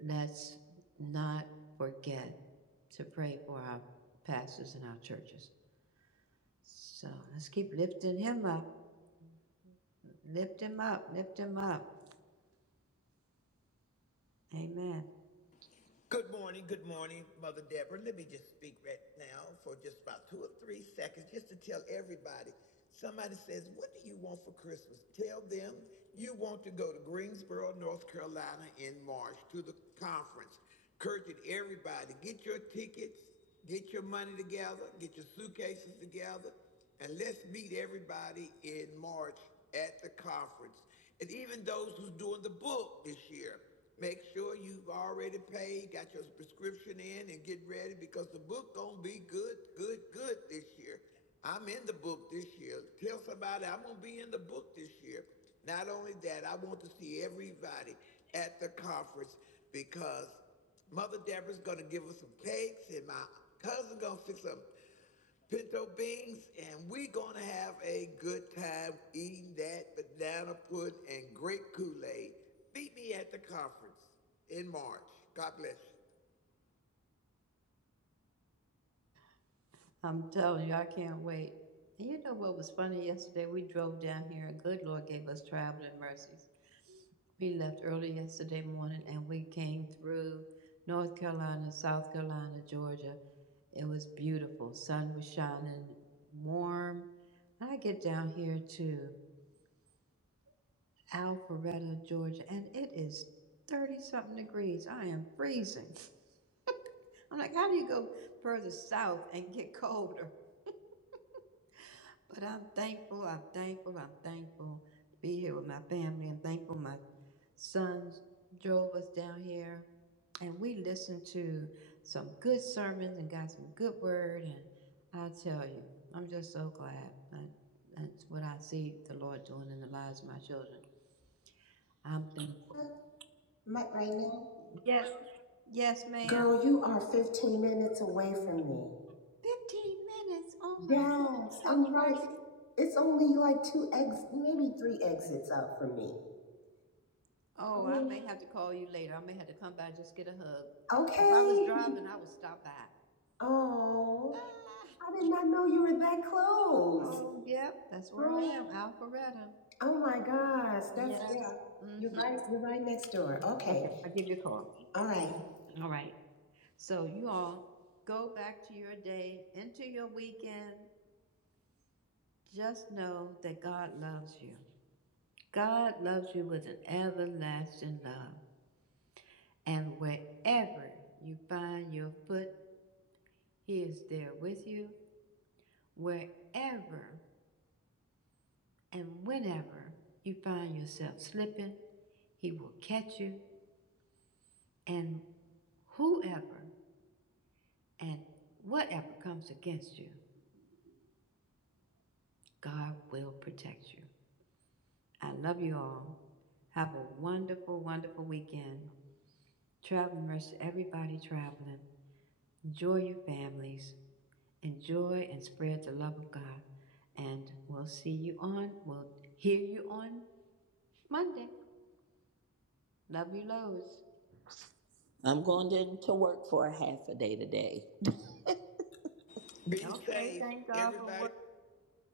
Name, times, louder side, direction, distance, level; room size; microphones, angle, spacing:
voice 1, 0.0-1.4 1.8-2.3 2.9-3.8 4.2-5.5 6.7-8.6 9.2-9.4 9.6-9.7 10.0-11.8 14.5-15.1 80.0-81.5 82.0-86.4 86.9-87.0 87.4-90.4 90.9-93.2 93.7-95.9 96.3-97.1 97.6-99.2 101.1-103.2 103.7-106.1 106.7-106.8 107.1-110.3 110.7-110.8 111.3-111.4 111.7-114.8 115.2-117.0 117.6-118.2 118.5-119.9 120.3-124.7 125.1-127.5 127.9-130.8 132.0-132.6 134.6-135.4 135.7-136.6 139.4-141.3 141.6-142.4 147.6-150.7 151.3-152.9 154.3-155.3 157.0-159.5 161.0-161.3 161.8-162.2 163.7-164.9 165.7-166.1 166.8-167.6 168.1-170.9 172.5-174.6 175.5-178.4 179.3-182.5 183.7-184.9 186.0-186.3 186.5-187.2 188.9-189.9 190.2-191.8 192.4-193.4 194.9-195.2 195.9-196.7 198.0-198.2 198.6-200.2 200.5-200.9 202.6-204.1 205.2-206.1 206.7-208.9 209.8-211.8 212.6-213.9 214.6-216.6 217.1-219.1 219.4-220.2 221.1-221.5 223.1-223.8 229.8-231.3, right 3 dB, 80° right, 1.1 m, -38 dB
voice 2, 15.7-22.5 22.9-25.9 26.1-33.1 33.6-36.5 37.0-39.5 39.7-43.6 44.0-51.0 51.4-55.2 55.6-60.3 60.9-63.3 63.6-65.1 65.5-72.3 72.7-73.9 74.5-75.9 229.3-230.4 230.7-231.3, left 4 dB, 35° left, 0.7 m, -44 dB
voice 3, 133.7-134.4 136.2-138.9 140.9-142.2 142.8-146.2 147.7-148.1 150.9-151.7 153.4-154.4 155.0-157.1 158.2-158.6 159.8-161.5 162.0-163.8 164.9-165.4, left 2 dB, 65° left, 2.2 m, -31 dB
voice 4, 225.2-228.6, right 5 dB, 55° right, 0.5 m, -33 dB
27.5 x 20.0 x 4.8 m
head